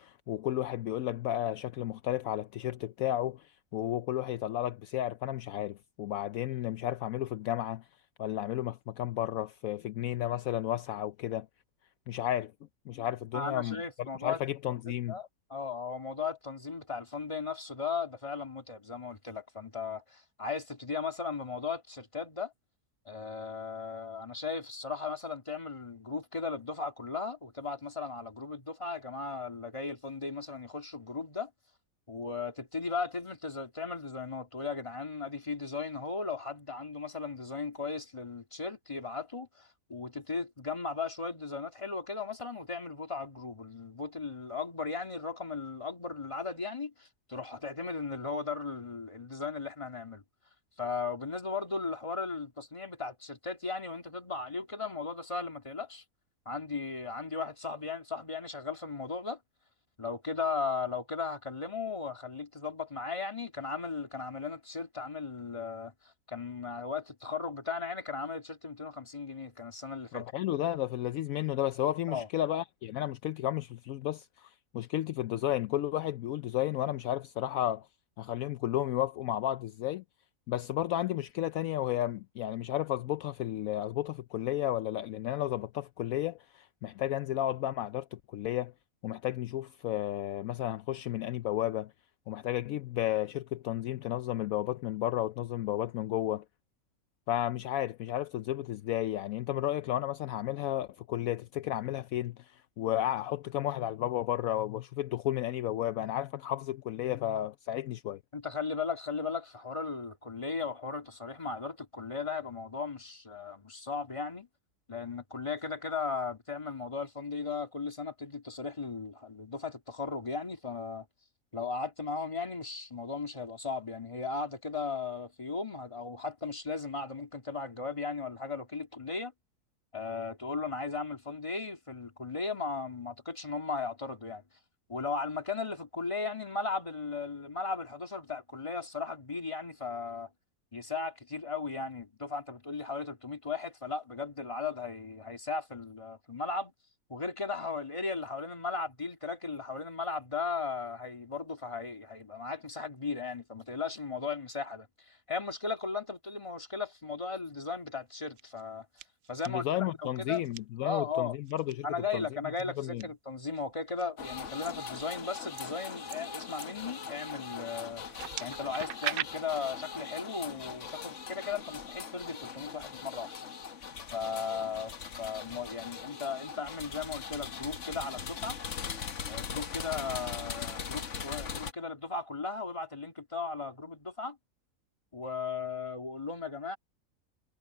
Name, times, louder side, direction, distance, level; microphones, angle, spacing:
voice 1, 0.0-7.9 8.2-11.5 12.1-12.5 12.9-15.2 70.1-77.9 78.2-80.0 80.5-88.7 89.0-91.9 92.3-96.4 97.3-108.2 159.5-161.9 162.1-162.2 162.8-163.0, left 13 dB, 75° left, 1.0 m, -33 dB
voice 2, 13.3-14.4 14.9-22.5 23.1-31.5 32.1-50.2 50.8-56.0 56.5-59.4 60.0-70.2 72.1-72.3 108.3-114.5 114.9-121.1 121.5-129.3 129.9-134.4 134.9-140.3 140.7-146.7 147.1-158.9 159.3-160.4 160.8-161.4 161.8-168.0 168.4-173.3 174.1-178.6 179.3-184.4 185.1-186.8, left 4 dB, 20° left, 2.0 m, -36 dB
sound 1, 158.1-158.6 159.0-159.5 160.3-160.6 161.5-161.7 162.5-163.0 163.6-164.0 164.6-167.3 168.0-169.2, right 11 dB, 80° right, 0.5 m, -40 dB
sound 2, 164.2-181.7, left 7 dB, 60° left, 1.3 m, -41 dB
omnidirectional pair, 1.5 m